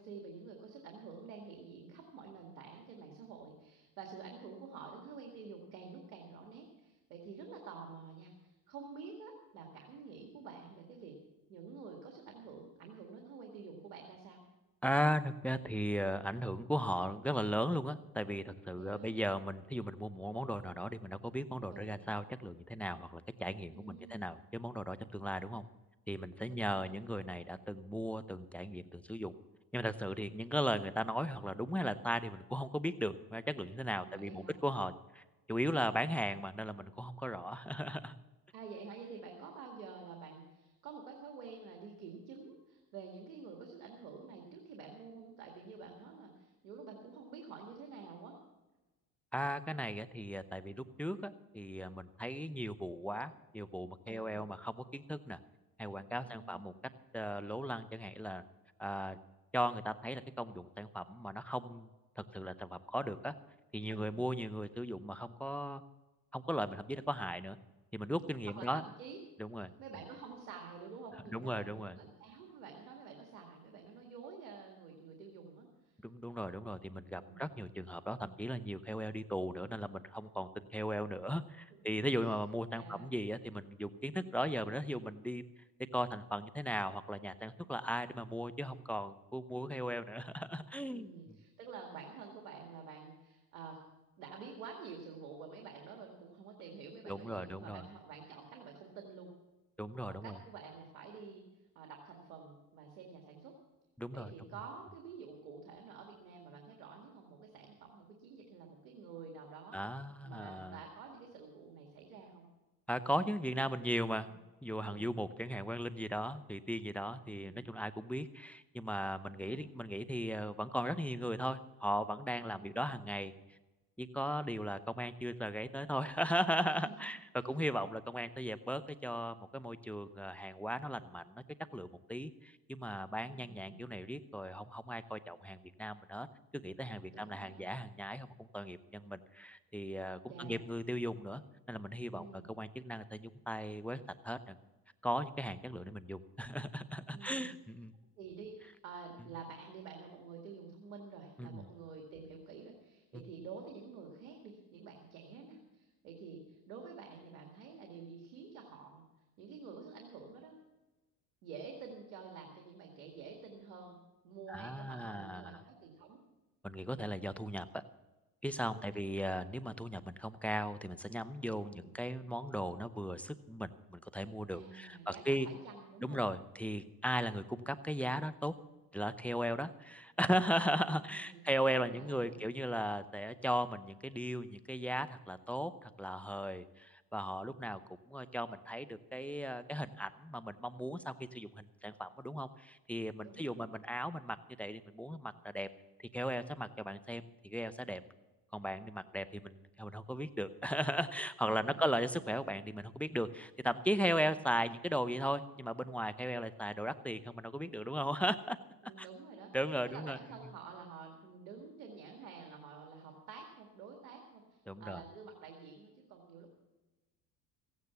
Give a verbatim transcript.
và những người có sức ảnh hưởng đang hiện diện khắp mọi nền tảng trên mạng xã hội và sự ảnh hưởng của họ đến thói quen tiêu dùng càng lúc càng rõ nét. Vậy thì rất là tò mò nha, không biết á, là cảm nghĩ của bạn về cái việc những người có sức ảnh hưởng ảnh hưởng đến thói quen tiêu dùng của bạn ra sao? À, thật ra thì, ờ, ảnh hưởng của họ rất là lớn luôn á, tại vì thật sự, ờ, bây giờ mình thí dụ mình mua một món đồ nào đó đi, mình đâu có biết món đồ đó ra sao, chất lượng như thế nào, hoặc là cái trải nghiệm của mình như thế Ừm, nào với món đồ đó trong tương lai, đúng hông? Thì mình sẽ nhờ những người này đã từng mua, từng trải nghiệm, từng sử dụng. Nhưng mà thật sự thì những cái lời người ta nói hoặc là đúng hay là sai thì mình cũng hông có biết được ra chất lượng như thế nào, tại vì vậy mục đích hả? của họ chủ yếu là bán hàng mà, nên là mình cũng hông có rõ. À, vậy hả? Vậy thì bạn có bao giờ là bạn có một cái thói quen là đi kiểm chứng về những cái người có sức ảnh hưởng này trước khi bạn mua hông? Tại vì như bạn nói là nhiều lúc bạn cũng hông biết họ như thế nào á. À, cái này á thì, à, tại vì lúc trước á, thì, à, mình thấy nhiều vụ quá, nhiều vụ mà ca o lờ mà không có kiến thức nè, hay quảng cáo sản phẩm Ừm, một cách, ơ, lố lăng, chẳng hạn như là, à, cho người ta thấy là cái công dụng sản phẩm mà nó không thực sự là sản phẩm có được á, thì nhiều người mua, nhiều người sử dụng mà không có không có lợi mà thậm chí là có hại nữa, thì mình rút kinh hoặc nghiệm là đó. thậm chí Đúng rồi, mấy bạn ừm, nó hông xài nữa, đúng hông? à, Người đúng ta rồi, đúng rồi. quảng cáo mấy bạn nó nói mấy bạn nó xài, mấy bạn nó nói dối, a, người người tiêu dùng á. Đúng, đúng rồi, đúng rồi, thì mình gặp rất nhiều trường hợp đó, thậm chí là nhiều ca o lờ đi tù nữa nên là mình không còn tin ca o lờ nữa. Thì thí dụ như mà mua sản phẩm À, gì á thì mình dùng kiến thức đó giờ mình nói thí dụ mình đi để coi thành phần như thế nào, hoặc là nhà sản xuất là ai để mà mua chứ hông còn mua mua của ca o lờ nữa. ừm, Ừm. tức là bản thân của bạn là bạn, ờ, đã biết quá nhiều sự vụ về mấy bạn đó rồi nên cũng hông có tìm hiểu mấy bạn đó Đúng rồi, nhiều, nhưng đúng mà rồi, bạn h bạn chọn cách là bạn không tin luôn. đúng rồi, Ờ, đúng cách rồi, của bạn là phải đi, ờ, đọc thành phần và xem nhà sản xuất. đúng Vậy rồi, thì đúng rồi. có cái ví dụ cụ thể nào ở Việt Nam mà bạn thấy rõ nhất hông? Một cái sản phẩm, một cái chiến dịch hay là một cái người nào đó mà đã À, đã có những cái sự vụ này xảy ra hông? à, có chứ, Việt Nam mình nhiều mà, ví dụ Hằng Du Mục chẳng hạn, Quang Linh gì đó, Thùy Tiên gì đó thì nói chung là ai cũng biết. Nhưng mà mình nghĩ đi mình nghĩ thì, ờ, vẫn còn rất nhiều người thôi, họ vẫn đang làm việc đó hàng ngày. Chỉ có điều là công an chưa tờ gáy tới thôi. Và cũng hy vọng là công an sẽ dẹp bớt để cho một cái môi trường, ờ, hàng hóa nó lành mạnh, nó có chất lượng một tí, chứ mà bán nhan nhản kiểu này riết rồi hông hông ai coi trọng hàng Việt Nam mình hết, cứ nghĩ tới hàng Việt Nam là hàng giả, À, hàng nhái không, cũng tội nghiệp dân mình, thì, ờ, cũng tội nghiệp chà, người tiêu dùng nữa. Nên là mình hy vọng là ừm, cơ quan chức năng sẽ nhúng tay quét sạch hết nè, có những cái hàng chất lượng để mình dùng. ừm. Ừm, ừm. Thì đi, ờ, Ừm, là bạn đi, bạn là một người tiêu dùng thông minh rồi, ừm, là một ừm, người tìm hiểu kỹ rồi. Vậy ừm. thì đối với những người khác đi, những bạn trẻ nè, vậy thì đối với bạn thì bạn thấy là điều gì khiến cho họ, những cái người có sức ảnh hưởng đó đó, dễ tin cho làm cho những bạn trẻ dễ tin hơn mua hàng của họ hơn là mua hàng À, của các truyền thống? mình nghĩ có thể là do thu nhập á. Biết sao hông? Tại vì, à, nếu mà thu nhập mình không cao thì mình sẽ nhắm vô những cái món đồ nó vừa sức của mình, mình có thể mua được. À, Và giá cả khi phải chăng, đúng đúng hông? rồi, thì ai là người cung cấp cái giá đó tốt? Là ca o lờ đó. Ừm, ca o lờ là những người, hiểu. kiểu như là, sẽ cho mình những cái deal, những cái giá thật là tốt, thật là hời, và họ lúc nào cũng, ơ, cho mình thấy được cái, ơ, cái hình ảnh mà mình mong muốn sau khi sử dụng hình sản phẩm đó, đúng hông? Thì mình thí Đúng dụ mình rồi, mình áo mình mặc như vậy thì mình muốn mặc là đẹp, thì ca o lờ sẽ mặc cho bạn xem, thì ca o lờ sẽ đẹp. Còn bạn thì mặc đẹp thì mình mình hông có biết được. Hoặc là nó có lợi cho sức khỏe của bạn thì mình hông có biết được. Thì thậm chí ca o lờ xài những cái đồ vậy thôi, nhưng mà bên ngoài ca o lờ lại xài đồ đắt tiền hơn mình đâu có biết được, đúng hông? ừm, đúng rồi đó. Đúng rồi, Tức là đúng rồi, bản ừm, thân ừm. họ là họ, đứng trên nhãn hàng là họ là hợp tác thôi, đối tác thôi, Đúng ờ, rồi, là gương mặt đại diện thôi chứ còn nhiều lúc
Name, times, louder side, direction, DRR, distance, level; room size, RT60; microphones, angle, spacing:
voice 1, 0.0-11.2 11.5-14.4 18.7-19.2 21.7-22.0 23.7-24.3 26.4-27.0 34.0-34.6 38.5-48.4 54.1-54.5 56.2-56.7 63.9-64.3 68.5-69.2 69.8-75.7 77.1-77.5 81.9-82.1 82.7-83.1 90.9-93.8 94.2-99.3 100.1-101.4 101.8-103.5 104.1-112.5 114.2-114.4 114.8-115.1 117.3-117.6 119.2-119.7 122.5-123.0 126.8-126.9 127.4-127.5 133.2-133.8 137.1-137.8 140.3-140.7 142.1-142.5 147.1-147.5 148.2-159.0 159.4-160.6 161.4-164.0 164.2-166.2 168.7-169.0 171.6-171.9 174.5-176.2 180.8-181.5 181.8-182.4 193.2-193.6 201.4-201.8 208.8-209.5 209.9-216.6, right 5 dB, 85° right, 2 dB, 2.1 m, -50 dB
voice 2, 14.8-25.6 26.1-29.3 29.7-38.1 49.3-55.4 55.8-56.7 57.1-58.4 58.8-59.2 59.5-61.9 62.2-63.3 63.7-65.8 66.3-67.6 67.9-68.8 69.4-69.7 71.3-71.9 76.0-85.4 85.9-91.1 97.1-97.8 99.8-100.3 104.0-104.3 109.7-110.8 112.9-114.3 114.6-123.6 124.0-127.2 127.4-131.4 131.7-136.3 136.5-141.4 141.7-144.6 145.0-147.9 151.4-151.7 164.5-165.6 166.6-167.8 168.4-175.5 176.0-178.5 178.9-195.7 196.0-198.0 198.5-208.6 209.0-209.1 209.5-210.2 214.7-215.0, equal, 5° left, 12 dB, 0.7 m, -37 dB
15.0 x 9.5 x 6.9 m, 1.1 s
supercardioid pair, 80°, 46 cm